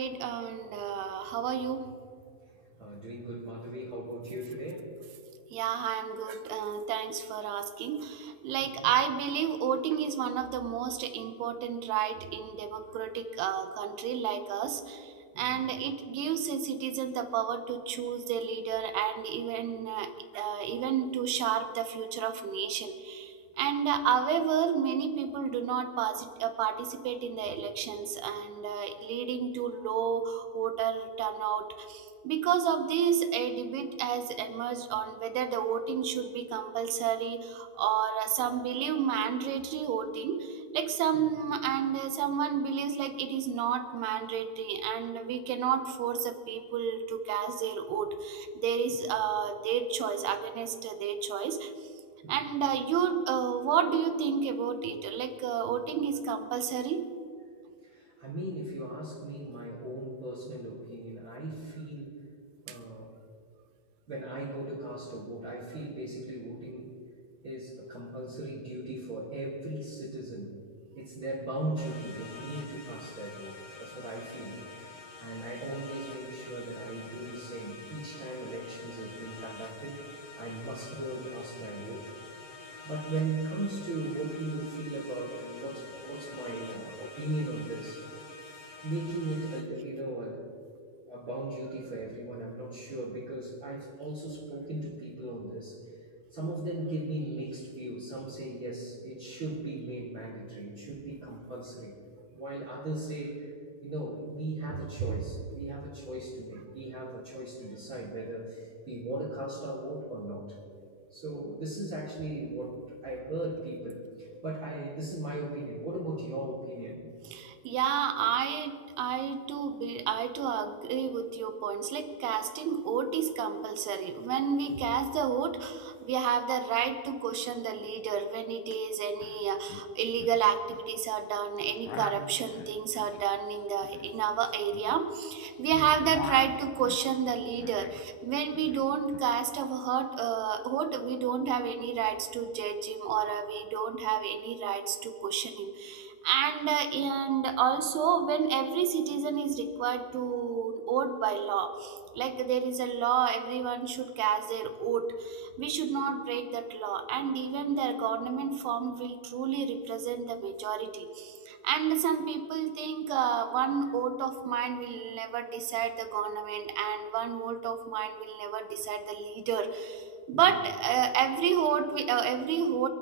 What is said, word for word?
And uh, how are you? Uh, doing good, Madhavi. How about you today? Yeah, I am good. Uh, thanks for asking. Like, I believe voting is one of the most important right in democratic uh, country like us, and it gives a citizen the power to choose their leader and even uh, uh, even to shape the future of nation. And uh, however, many people do not partic- uh, participate in the elections, and uh, leading to low voter turnout. Because of this, a debate has emerged on whether the voting should be compulsory, or some believe mandatory voting. Like some and uh, someone believes like it is not mandatory, and we cannot force the people to cast their vote. There is uh, their choice against their choice. And uh, you, uh, what do you think about it? Like uh, voting is compulsory? I mean, if you ask me my own personal opinion, I feel uh, when I go to cast a vote, I feel basically voting is a compulsory duty for every citizen. It's their bound duty. They need to cast their vote. That's what I feel. And I always make sure that I do the same. Each time elections is being conducted, I must go and cast my vote. But when it comes to what do you feel about and what's what's my uh, opinion on this, making it a, you know a, a bound duty for everyone, I'm not sure because I've also spoken to people on this. Some of them give me mixed views. Some say yes, it should be made mandatory, it should be compulsory, while others say, you know we have a choice, we have a choice to make, we have a choice to decide whether we want to cast our vote or not. So this is actually what I've heard people, but I this is my opinion. What about your opinion? Yeah, I I too be, I too agree with your points. Like casting vote is compulsory. When we cast the vote, we have the right to question the leader when it is any uh, illegal activities are done, any corruption things are done in the in our area. We have that right to question the leader. When we don't cast our vote, uh, vote, we don't have any rights to judge him, or uh, we don't have any rights to question him. And uh, and also when every citizen is required to vote by law, like there is a law, everyone should cast their vote. We should not break that law, and even the government form will truly represent the majority. And some people think uh, one vote of mine will never decide the government, and one vote of mine will never decide the leader. But uh, every vote wi- uh, every vote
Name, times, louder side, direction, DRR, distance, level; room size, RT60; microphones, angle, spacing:
voice 1, 0.0-1.9 5.5-51.7 52.3-57.1 62.7-62.8 117.3-172.9, right 8 dB, 75° right, 8 dB, 2.8 m, -30 dB
voice 2, 2.8-4.9 8.6-8.9 15.3-15.6 41.1-41.3 48.9-49.0 52.2-52.4 57.8-62.2 62.6-63.1 64.1-66.9 67.4-70.5 70.9-82.1 82.8-88.0 88.8-90.4 91.1-95.8 96.3-101.9 102.3-103.5 103.8-110.6 111.1-117.1 124.6-124.8 132.1-132.3 135.7-135.9 157.7-157.9 170.3-170.5, right 1 dB, 35° right, -7 dB, 3.2 m, -38 dB
sound 1, 71.8-89.6, left 4 dB, 50° left, 2.2 m, -48 dB
sound 2, 128.7-128.8 129.0-129.4 129.7-130.9 131.6-135.5 135.8-138.1 138.3-139.3, left 9 dB, 90° left, 3.1 m, -43 dB
26.5 x 11.0 x 3.7 m, 2.4 s
omnidirectional pair, 5.1 m